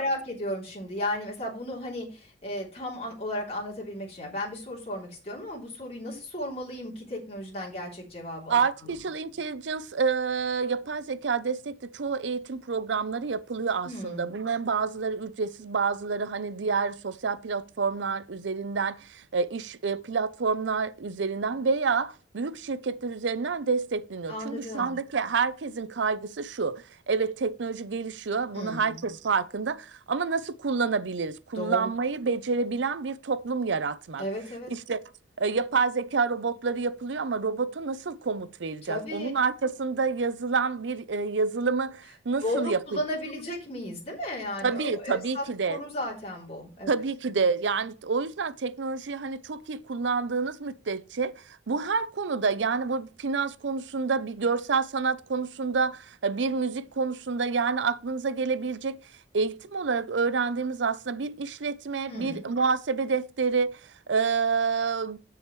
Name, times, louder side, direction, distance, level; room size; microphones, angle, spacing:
voice 1, 0.0-9.0 13.8-14.3 24.3-24.9 28.5-29.0 31.5-31.9 34.2-34.7 38.8-39.3 42.4-46.9 62.1-62.4, left 1 dB, 35° left, 3.2 m, -34 dB
voice 2, 8.5-34.2 34.7-35.0 35.4-43.0 44.6-45.8 46.9-59.0 59.3-65.2, right 5 dB, 80° right, 0.6 m, -28 dB
14.0 x 4.9 x 3.1 m
head